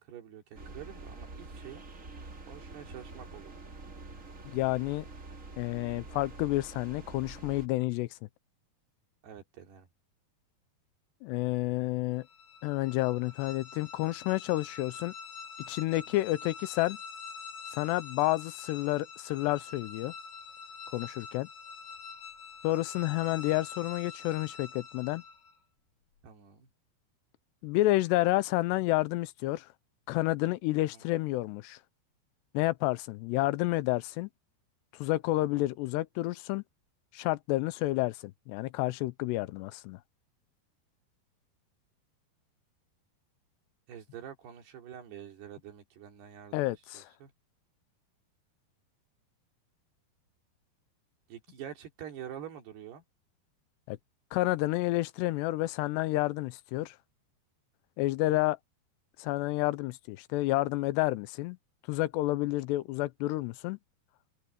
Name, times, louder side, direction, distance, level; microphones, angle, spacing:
voice 1, 0.0-1.8 2.1-3.5 9.2-9.9 16.1-16.2 26.2-26.7 30.8-31.0 35.4-35.6 43.9-47.3 51.3-53.0, right 9 dB, 70° right, 5.0 m, -47 dB
sound 1, 0.5-7.7, right 3 dB, 25° right, 1.8 m, -46 dB
voice 2, 4.5-5.1 5.6-8.1 11.2-12.3 12.6-15.1 15.7-17.0 17.7-20.1 20.9-21.5 22.6-25.2 27.6-29.7 30.1-31.8 32.5-34.3 34.9-36.6 37.1-40.0 46.5-47.1 53.9-54.0 54.3-57.0 58.0-58.6 59.2-61.6 61.9-63.8, left 18 dB, 80° left, 2.7 m, -30 dB
sound 2, 12.2-25.6, left 5 dB, 65° left, 5.9 m, -46 dB
omnidirectional pair, 5.0 m